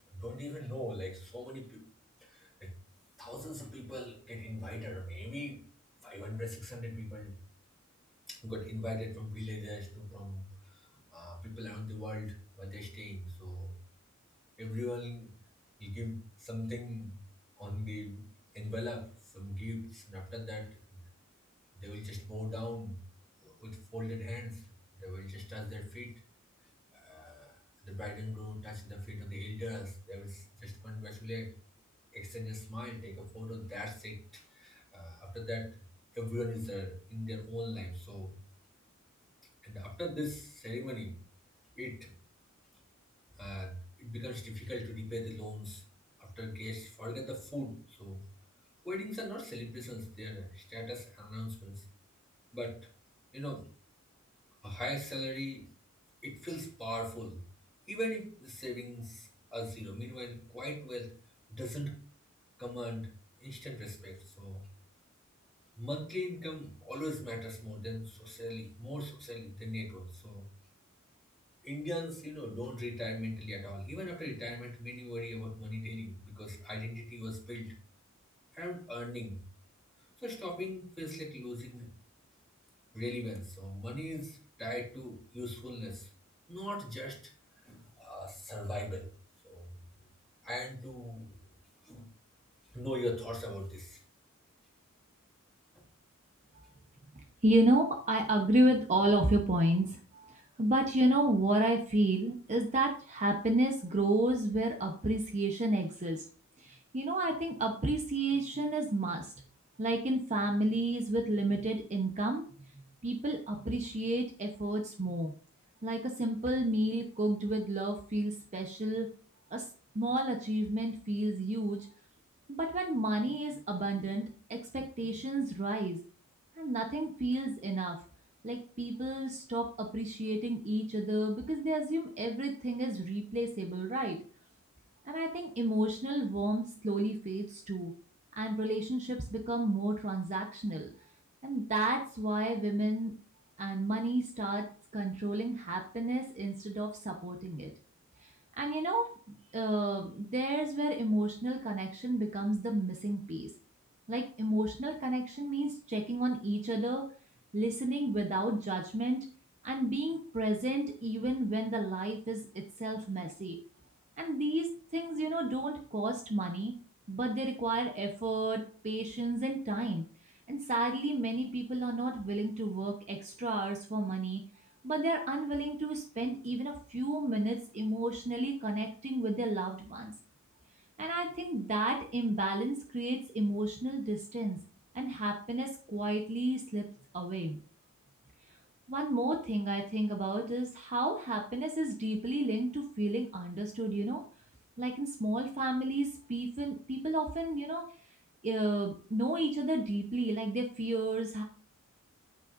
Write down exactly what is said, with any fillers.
don't even know, like so many people, like thousands of people get invited, or maybe five hundred, six hundred people got invited from villages to from uh, people around the world where they're staying. So everyone will give something on the envelope, some gifts, and after that they will just bow down with folded hands. They will just touch their feet. Uh, the bride and groom touch the feet of the elders. They will s- just congratulate, exchange a smile, take a photo. That's it. Uh, after that, everyone is there in their own life. So, and after this ceremony, it uh, it becomes difficult to repay the loans after guests forget the food. So, weddings are not celebrations; they are status announcements. But you know, a higher salary, it feels powerful, even if the savings are zero. Meanwhile, quiet wealth doesn't command instant respect. So monthly income always matters more than socially, more socially than net worth. So Indians, you know, don't retire mentally at all. Even after retirement, many worry about money daily because identity was built around earning. So stopping feels like losing relevance. So money is tied to usefulness, not just uh, survival. So I want to know your thoughts about this. You know, I agree with all of your points, but you know what I feel is that happiness grows where appreciation exists. You know, I think appreciation is must. Like in families with limited income, people appreciate efforts more. Like a simple meal cooked with love feels special, a small achievement feels huge, but when money is abundant, expectations rise and nothing feels enough. Like people stop appreciating each other because they assume everything is replaceable, right? And I think emotional warmth slowly fades too, and relationships become more transactional. And that's why women and money starts controlling happiness instead of supporting it. And you know, uh, there's where emotional connection becomes the missing piece. Like, emotional connection means checking on each other, listening without judgment, and being present even when the life is itself messy. And these things, you know, don't cost money, but they require effort, patience, and time. And sadly, many people are not willing to work extra hours for money, but they're unwilling to spend even a few minutes emotionally connecting with their loved ones. And I think that imbalance creates emotional distance and happiness quietly slips away. One more thing I think about is how happiness is deeply linked to feeling understood, you know. Like in small families, people, people often, you know, uh, know each other deeply, like their fears,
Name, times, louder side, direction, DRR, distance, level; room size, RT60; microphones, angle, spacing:
voice 1, 0.1-1.8 2.2-2.7 3.2-5.6 6.0-7.4 8.3-10.9 11.1-13.7 14.6-15.3 15.8-17.2 17.6-18.2 18.5-20.8 21.7-23.0 23.4-24.7 24.9-26.1 26.9-31.5 32.1-35.8 36.1-38.4 39.6-41.2 41.8-42.1 43.3-45.8 46.2-48.2 48.8-51.8 52.5-52.8 53.3-53.6 54.6-55.7 56.2-57.4 57.9-61.1 61.5-62.0 62.6-63.1 63.4-64.6 65.8-70.4 71.6-77.7 78.5-79.4 80.2-81.9 82.9-86.1 86.5-87.3 87.6-89.1 89.4-89.8 90.4-91.4 91.8-92.1 92.7-94.0 95.7-95.8, left 1 dB, ahead, -4 dB, 3.1 m, -41 dB
voice 2, 97.4-106.2 106.6-109.3 109.8-115.3 115.8-119.1 119.5-119.7 119.9-121.9 122.5-126.0 126.6-128.0 128.4-134.2 135.0-137.9 138.4-140.9 141.4-143.1 143.6-144.6 144.9-147.7 148.2-149.1 149.5-153.5 154.1-157.0 157.5-159.2 159.6-162.5 162.8-163.6 164.2-166.7 167.1-170.0 170.5-174.4 174.8-180.1 181.0-184.6 184.9-186.9 187.1-187.6 188.9-194.2 194.8-197.8 198.4-201.4, right 1 dB, 35° right, 3 dB, 0.9 m, -32 dB
9.4 x 8.9 x 2.6 m, 0.42 s
head